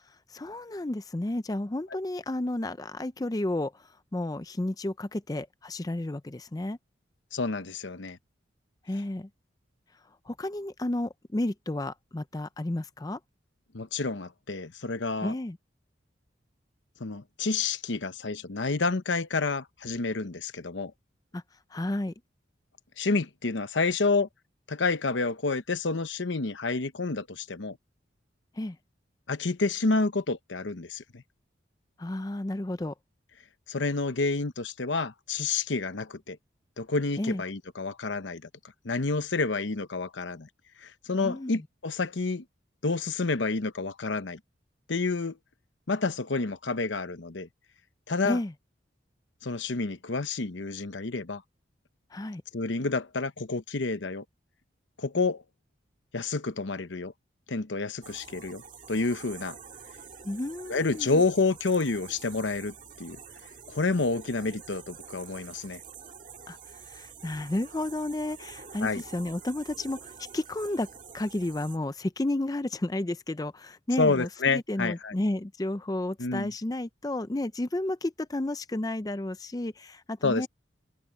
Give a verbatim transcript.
そうなんですね。じゃあ、ほんとに、あの、長い距離を、もう日にちをかけて走られるわけですね。そうなんですよね。ええ。他ににあの、メリットはまたありますか？もちろんあって、それがええ。その、知識が最初ない段階から始めるんですけども、あ、はい。趣味っていうのは最初、高い壁を越えてその趣味に入り込んだとしても、ええ。飽きてしまうことってあるんですよね。ああ、なるほど。それの原因としては、知識がなくて、どこに行けばええ。いいのかわからないだとか、何をすればいいのかわからない。その一うん。歩先、どう進めばいいのかわからないっていう、またそこにも壁があるので、ただ、ええ。その趣味に詳しい友人がいれば、はい。ツーリングだったらここ綺麗だよ、ここ安く泊まれるよ、テント安く敷けるよという風な、ういわゆるーん。情報共有をしてもらえるっていう、これも大きなメリットだと僕は思いますね。あ、なるほどね。あれはい。ですよね、お友達も引き込んだ限りはもう責任があるじゃないですけど、ね、そうでもうすね。全てのはいはい。ね、情報をおうん。伝えしないと、ね、自分もきっと楽しくないだろうし、あとね、そうです。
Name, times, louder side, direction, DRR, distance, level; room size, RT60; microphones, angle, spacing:
voice 1, 0.3-6.8 8.9-9.3 10.3-13.2 15.2-15.6 21.3-21.4 21.7-22.1 28.6-28.8 32.0-32.9 37.2-37.4 41.2-41.6 48.2-48.5 52.1-52.4 60.2-61.2 66.5-70.9 71.1-80.5, left 1 dB, 20° left, 0.4 m, -32 dB
voice 2, 7.3-8.2 13.7-15.3 17.0-20.9 23.0-24.3 24.7-27.8 29.3-31.2 33.7-36.4 36.8-38.4 38.8-40.5 40.8-42.4 42.8-44.4 44.9-45.4 45.9-47.5 48.1-48.4 49.4-51.4 52.5-54.2 55.0-55.4 56.1-57.1 57.5-59.6 60.7-63.2 63.7-65.8 68.8-69.0 74.0-75.1 76.2-76.5 80.2-80.5, left 3 dB, 80° left, 1.0 m, -29 dB
sound 1, 58.0-71.8, right 6 dB, 40° right, 2.1 m, -47 dB
open air
head